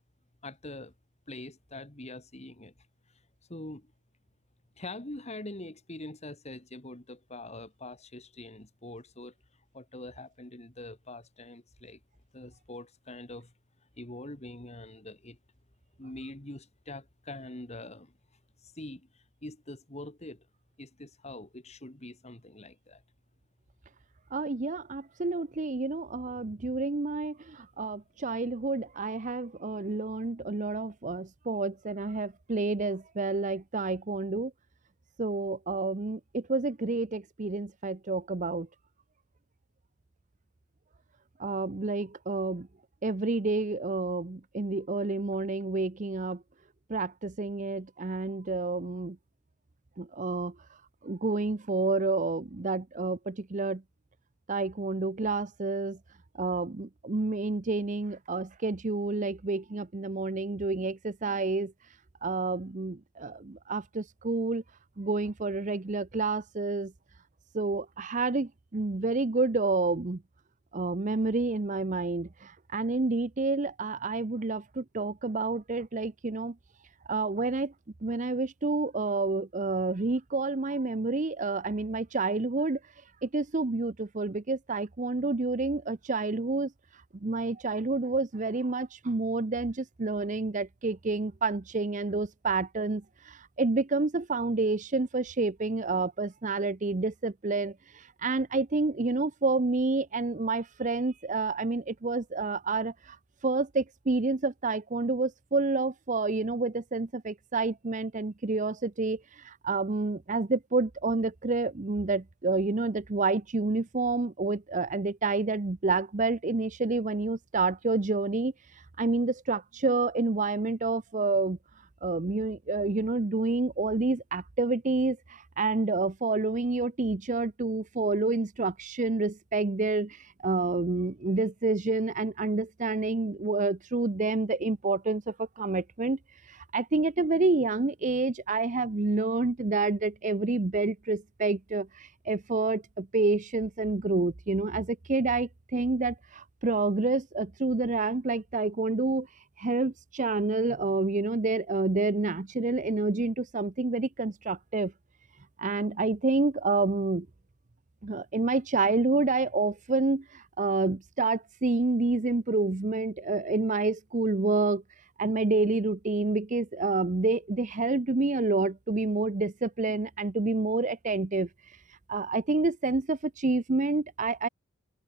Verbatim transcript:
at the place that we are seeing it. So, have you had any experience as such about the pa- uh, past history in sports or whatever happened in the past times, like the sports kind of evolving and it made you stuck and uh, see, is this worth it? Is this how it should be? Something like that. Uh, yeah, absolutely. You know, uh, during my uh, childhood, I have uh, learned a lot of uh, sports and I have played as well, like taekwondo. So um, it was a great experience if I talk about. Uh, like uh, every day uh, in the early morning, waking up, practicing it, and um, uh, going for uh, that uh, particular taekwondo classes, uh, maintaining a schedule like waking up in the morning, doing exercise, um, uh, after school, going for regular classes. So I had a very good um, uh, memory in my mind. And in detail, I, I would love to talk about it. Like you know, uh, when I when I wish to uh, uh, recall my memory, uh, I mean my childhood, it is so beautiful because taekwondo during a childhood, my childhood was very much more than just learning that kicking, punching, and those patterns. It becomes a foundation for shaping uh, personality, discipline, and I think you know for me and my friends, uh, I mean it was uh, our first experience of taekwondo was full of uh, you know with a sense of excitement and curiosity, um, as they put on the cre- mm, that uh, you know that white uniform with uh, and they tie that black belt initially when you start your journey. I mean the structure environment of uh, um, you, uh, you know doing all these activities and uh, following your teacher to follow instruction, respect their um, decision, and understanding uh, through them the importance of a commitment. I think at a very young age, I have learned that that every belt respect, uh, effort, uh, patience, and growth. You know, as a kid, I think that progress uh, through the rank, like taekwondo, helps channel, uh, you know, their uh, their natural energy into something very constructive. And I think. Um, uh, in my childhood I often uh, start seeing these improvement uh, in my school work and my daily routine because uh, they they helped me a lot to be more disciplined and to be more attentive. uh, I think the sense of achievement I,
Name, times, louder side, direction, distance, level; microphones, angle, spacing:
voice 1, 0.4-0.9 1.3-2.7 3.5-3.9 4.8-9.3 9.7-12.0 12.3-13.5 14.0-15.4 16.0-18.1 18.6-20.5 20.8-23.0, left 2 dB, 30° left, 2.2 m, -44 dB
voice 2, 24.3-34.5 35.2-38.7 41.4-42.7 43.0-46.4 46.9-49.2 50.0-50.5 51.0-53.8 54.5-56.0 56.4-61.7 62.2-64.6 65.0-66.9 67.5-70.2 70.7-76.5 77.1-77.7 78.0-82.8 83.2-86.7 87.2-103.2 103.4-118.5 119.0-121.6 122.0-136.2 136.5-149.3 149.6-154.9 155.6-157.3 158.0-164.8 165.2-171.5 172.1-174.5, right 3 dB, 35° right, 0.6 m, -29 dB
head